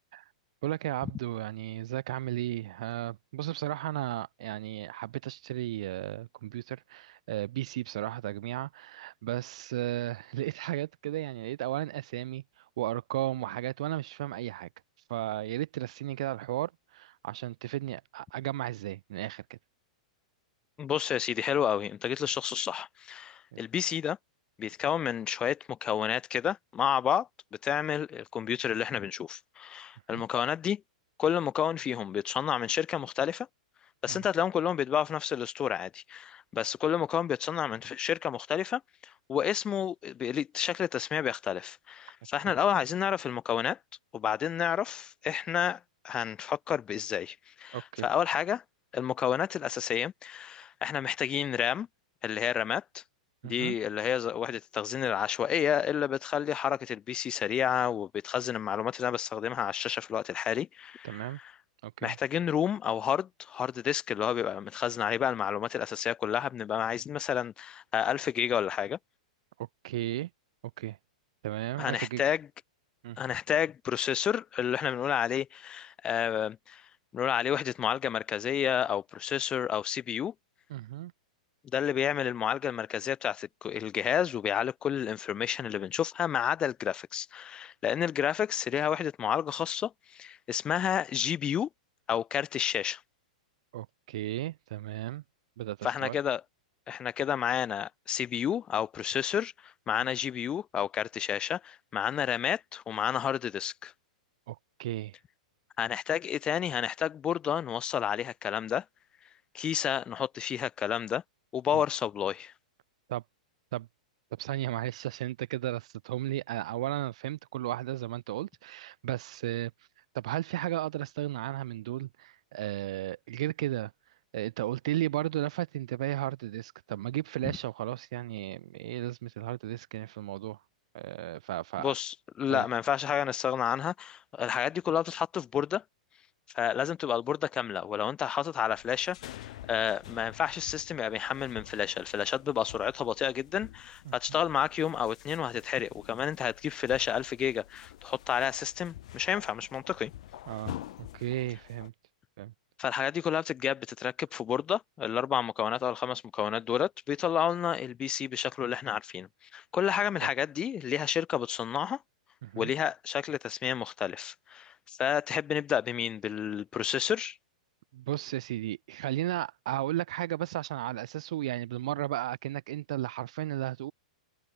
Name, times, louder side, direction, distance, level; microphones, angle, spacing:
voice 1, 0.6-12.4 12.8-14.7 15.1-19.6 23.5-23.6 30.1-30.2 34.1-34.2 47.7-48.1 53.4-53.8 61.0-61.4 61.8-62.2 69.6-70.3 70.8-71.0 71.4-72.2 73.0-73.2 80.7-81.1 93.7-95.2 95.6-96.2 104.5-105.1 113.1-113.2 113.7-113.9 114.4-119.7 120.1-123.9 124.3-130.6 130.9-131.9 132.5-132.6 144.0-144.1 150.5-151.9 152.4-152.5 162.4-162.7 167.9-173.9, right 14 dB, 55° right, 1.3 m, -34 dB
voice 2, 20.8-24.2 24.6-27.3 27.6-30.8 31.2-33.5 34.0-43.8 44.1-45.8 46.0-48.6 48.9-51.9 52.2-53.0 53.4-61.5 62.0-69.0 71.8-72.5 73.2-76.8 77.1-80.3 81.7-91.7 92.1-93.0 95.8-96.4 96.9-103.9 105.8-108.8 109.5-111.2 111.5-112.5 127.4-127.6 131.8-135.8 136.5-150.1 152.8-162.0 162.6-167.4, left 9 dB, 25° left, 2.0 m, -30 dB
sound 1, 138.7-151.9, left 13 dB, 60° left, 2.2 m, -47 dB
figure-of-eight pair, 105°, 4 cm